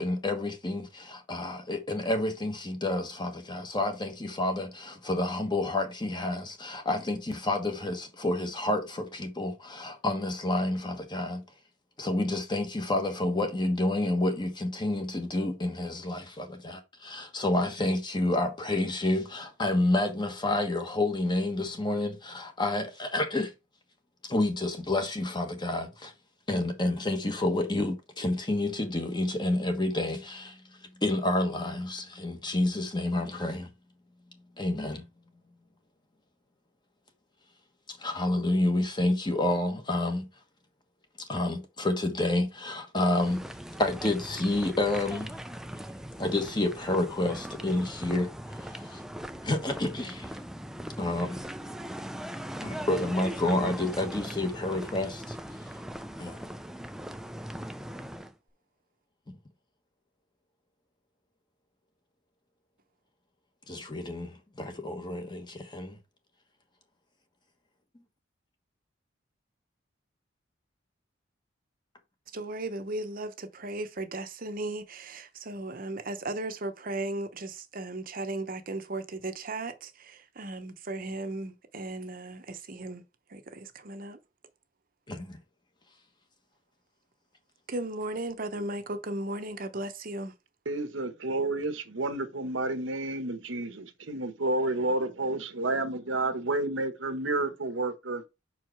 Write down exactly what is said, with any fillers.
in everything, uh, in everything he does, Father God. So I thank you, Father, for the humble heart he has. I thank you, Father, for his, for his heart for people on this line, Father God. So we just thank you, Father, for what you're doing and what you continue to do in his life, Father God. So I thank you. I praise you. I magnify your holy name this morning. I we just bless you, Father God, and, and thank you for what you continue to do each and every day in our lives. In Jesus' name I pray. Amen. Hallelujah. We thank you all um, um, for today. Um, I did see um, I did see a prayer request in here. um, Brother Michael, I did I do see a prayer request. Just reading back over it again. Story, but we love to pray for Destiny. So um, as others were praying, just um, chatting back and forth through the chat um, for him, and uh, I see him. Here we go. He's coming up. Good morning, Brother Michael. Good morning. God bless you. Is a glorious, wonderful, mighty name of Jesus, King of glory, Lord of hosts, Lamb of God, Waymaker, miracle worker,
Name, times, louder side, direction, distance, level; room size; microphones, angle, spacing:
voice 1, 0.0-11.4 12.0-23.5 24.2-26.1 26.5-30.6 31.0-33.7 34.6-35.0 38.0-40.3 41.2-43.4 43.8-45.3 46.2-49.0 49.4-50.3 51.0-51.4 52.6-55.4 56.2-56.5 63.7-66.0 85.1-85.4, left 2 dB, 25° left, 1.2 m, -29 dB
sound 1, 43.1-58.3, equal, 5° right, 0.4 m, -40 dB
voice 2, 72.3-83.0 83.3-84.2 87.7-90.3, right 2 dB, 45° right, 0.8 m, -36 dB
voice 3, 90.7-98.2, right 2 dB, 85° right, 1.1 m, -30 dB
5.7 x 4.7 x 4.4 m
head